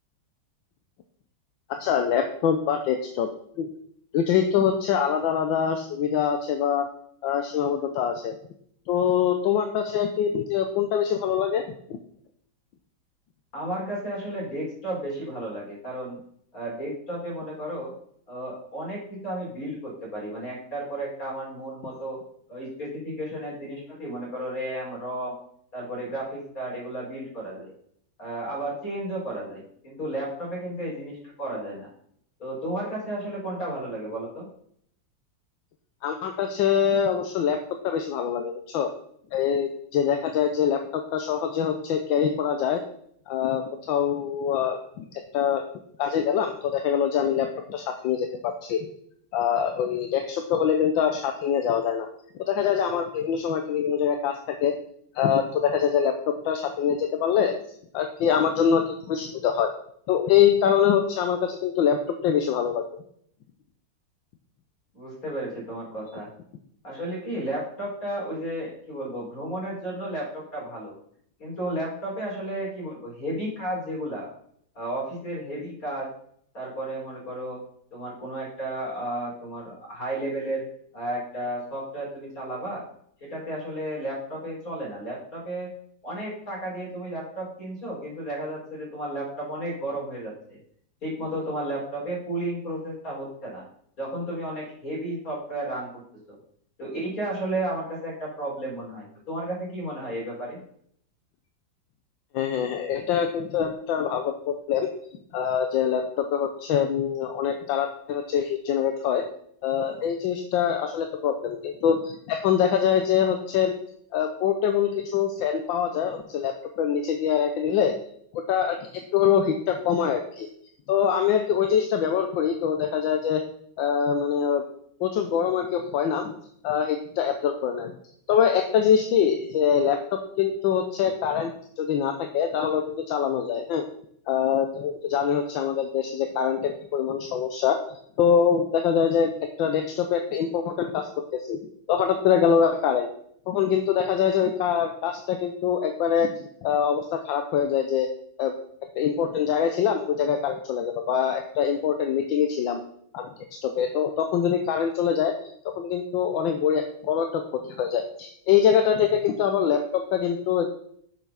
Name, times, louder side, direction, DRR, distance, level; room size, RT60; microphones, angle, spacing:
voice 1, 1.7-3.3 3.6-3.7 4.1-6.9 7.2-8.4 8.9-12.0 36.0-37.6 37.8-38.9 39.3-42.8 43.3-45.6 46.0-48.9 49.3-52.1 52.4-54.7 55.1-56.1 56.4-57.5 57.9-59.7 60.1-63.0 102.3-104.9 105.3-109.2 109.6-113.7 114.1-118.0 118.3-120.5 120.9-123.4 123.8-124.6 125.0-126.3 126.6-127.9 128.3-131.5 131.8-133.8 134.3-139.3 139.6-141.6 141.9-143.1 143.5-148.1 148.4-148.5 149.0-152.8 153.1-160.8, left 8 dB, 80° left, 5 dB, 1.5 m, -24 dB
voice 2, 13.5-16.2 16.5-17.9 18.3-22.2 22.5-25.4 25.7-27.7 28.2-31.9 32.4-34.5 64.9-66.3 66.8-70.9 71.4-74.3 74.7-76.1 76.5-77.6 77.9-80.7 80.9-82.8 83.2-85.7 86.0-90.3 91.0-93.6 94.0-96.0 96.3-96.4 96.8-100.6, right 1 dB, 45° left, -3 dB, 4.1 m, -33 dB
7.4 x 6.0 x 5.6 m, 0.65 s
omnidirectional pair, 2.1 m